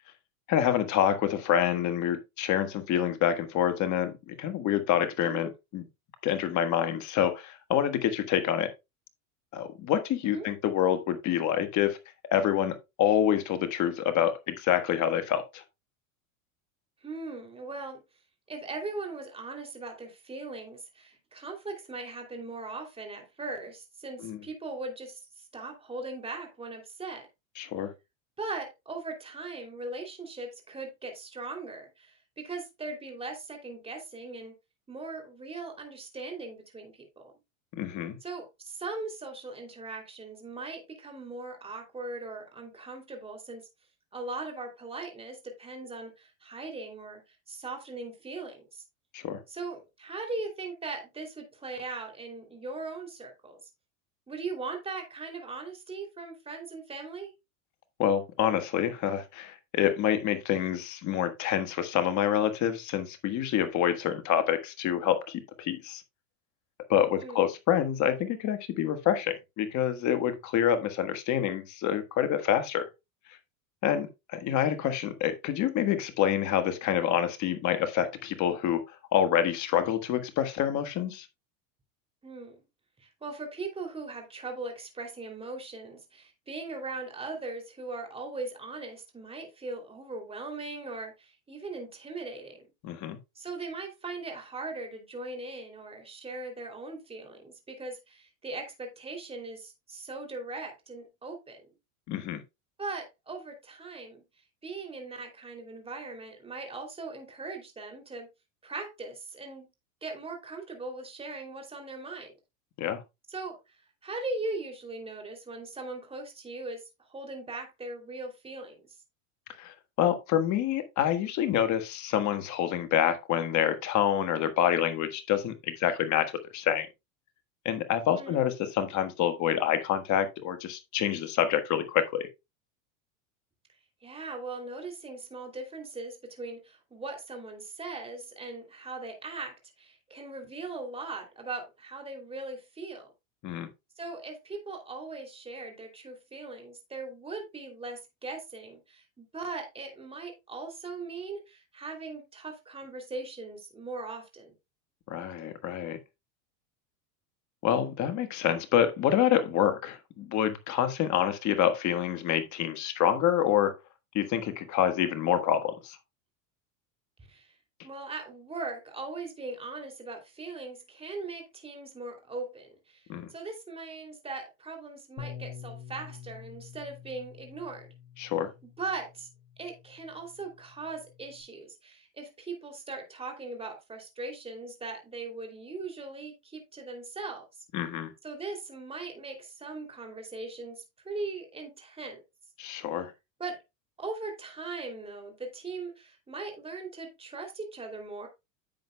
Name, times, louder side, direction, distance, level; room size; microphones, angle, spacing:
voice 1, 0.5-5.8 6.2-8.7 9.5-12.0 12.3-15.6 24.2-24.4 27.6-27.9 37.8-38.2 49.1-49.4 58.0-66.0 66.9-72.9 73.8-78.8 79.1-81.3 92.8-93.2 102.1-102.4 112.8-113.0 119.6-126.9 127.6-132.3 143.4-143.7 155.1-156.0 157.6-163.7 164.1-166.0 173.1-173.3 178.2-178.5 187.7-188.1 192.6-193.1, left 10 dB, 45° left, 1.4 m, -27 dB
voice 2, 17.0-18.0 18.5-27.3 28.4-34.5 34.9-36.9 37.2-37.3 38.2-43.7 44.1-47.2 47.5-48.8 49.5-53.7 54.3-57.3 67.2-67.4 82.2-82.6 83.0-92.7 93.3-101.6 102.8-104.2 104.6-108.3 108.6-109.7 110.0-112.3 113.3-113.6 114.0-118.8 128.2-128.4 134.0-143.1 144.0-154.5 167.3-167.5 167.8-173.0 173.3-177.9 178.8-179.3 179.6-187.4 188.2-192.2 193.4-193.6 194.0-198.3, right 3 dB, 15° right, 2.8 m, -39 dB
Bass guitar, 175.2-181.4, left 9 dB, 85° left, 5.1 m, -47 dB
10.5 x 7.8 x 2.2 m
supercardioid pair, 110°, 41 cm